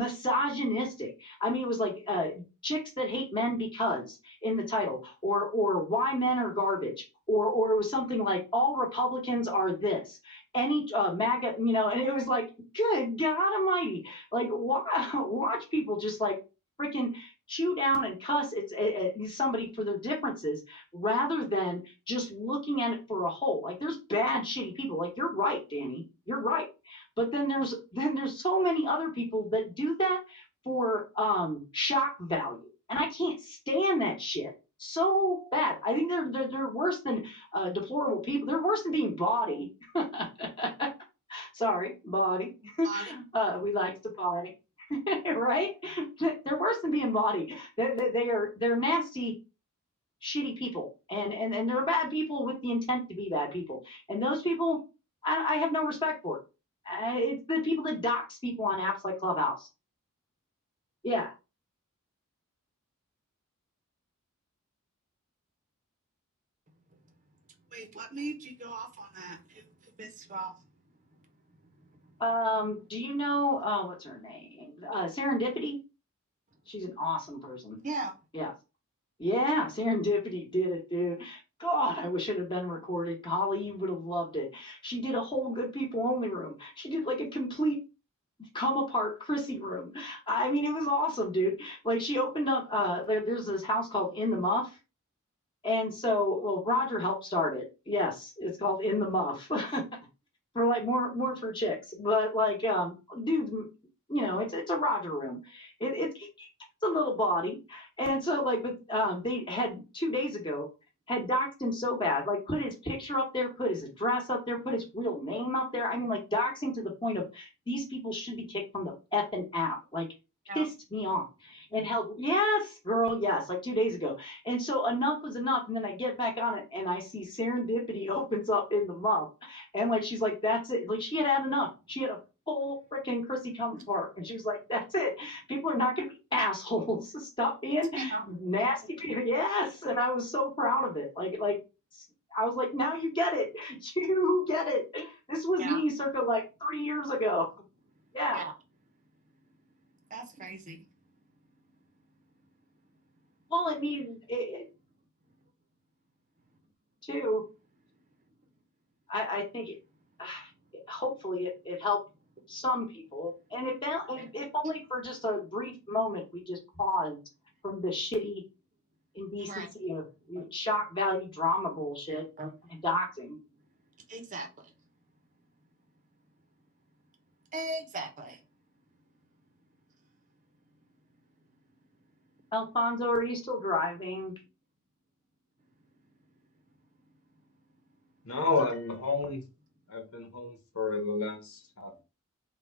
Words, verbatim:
misogynistic. I mean, it was like uh, chicks that hate men because in the title, or or why men are garbage, or or it was something like all Republicans are this. Any uh, MAGA, you know, and it was like, good God Almighty, like watch, watch people just like freaking chew down and cuss it's it, it, somebody for their differences rather than just looking at it for a whole. Like there's bad, shitty people. Like you're right, Danny, you're right. But then there's then there's so many other people that do that for um, shock value, and I can't stand that shit so bad. I think they're they're, they're worse than uh, deplorable people. They're worse than being bawdy. Sorry, bawdy. uh, we likes to bawdy. Right? They're worse than being bawdy. They, they, they are they're nasty, shitty people, and and and they're bad people with the intent to be bad people. And those people, I, I have no respect for. Uh, it's the people that dox people on apps like Clubhouse. Yeah. Wait, what made you go off on that? Who, who pissed you off? Um, do you know, uh, what's her name? Uh, Serendipity? She's an awesome person. Yeah. Yes. Yeah, Serendipity did it, dude. God, I wish it had been recorded. Golly, you would have loved it. She did a whole Good People Only room. She did like a complete come apart Chrissy room. I mean, it was awesome, dude. Like she opened up, uh, there, there's this house called In the Muff. And so, well, Roger helped start it. Yes, it's called In the Muff. For like more, more for chicks, but like, um, dudes, you know, it's, it's a Roger room. It, it, it's a little body. And so like, but, um, they had two days ago had doxed him so bad, like put his picture up there, put his address up there, put his real name up there. I mean, like doxing to the point of these people should be kicked from the effing app. Like yeah. Pissed me off. And held, yes, girl, yes, like two days ago. And so enough was enough. And then I get back on it and I see Serendipity opens up In the Muff. And like, she's like, that's it. Like she had had enough. She had a full freaking Chrissy comes part. And she was like, that's it. People are not going to be assholes. Stop being nasty people. Yes. And I was so proud of it. Like, like, I was like, now you get it. You get it. This was yeah. me circa like three years ago. Yeah. yeah. That's crazy. Well, I mean, it, too, I, I think it, it, hopefully it, it helped some people. And if, if only for just a brief moment, we just paused from the shitty indecency right. of you know, shock value drama bullshit and doxing. Exactly. Exactly. Alfonso, are you still driving? No, I'm home. I've been home for the last uh,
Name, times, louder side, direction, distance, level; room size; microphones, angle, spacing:
voice 1, 0.0-6.9 7.3-12.4 12.7-16.4 16.8-21.8 22.1-32.6 32.9-34.5 34.8-39.7 39.9-40.9 41.3-43.9 44.2-44.5 44.8-49.3 50.2-54.8 55.2-56.4 56.8-59.7 61.0-61.3 72.2-75.8 76.7-77.8 78.3-78.5 79.2-87.8 88.5-94.7 95.6-99.8 100.5-103.7 104.1-106.5 106.8-110.7 111.1-120.1 120.5-132.2 132.5-141.6 142.3-147.5 148.1-148.4 153.5-154.7 157.0-157.4 159.1-159.7 160.2-160.5 160.9-162.0 162.5-167.2 167.6-168.4 169.1-170.0 170.3-172.3 172.8-173.4 182.5-184.3, left 1 dB, 20° left, 1.2 m, -30 dB
voice 2, 42.6-43.2 67.7-70.5 71.9-72.0 77.8-78.1 120.5-120.7 133.7-133.8 138.0-138.4 145.6-145.8 148.3-148.5 150.1-150.8 164.2-164.3 164.6-164.7 169.4-169.7 170.4-170.5 172.1-172.5 174.1-174.7 177.5-178.4, right 2 dB, 35° right, 0.8 m, -38 dB
voice 3, 188.2-189.4 189.9-192.0, left 3 dB, 90° left, 1.1 m, -31 dB
3.6 x 2.3 x 4.4 m
head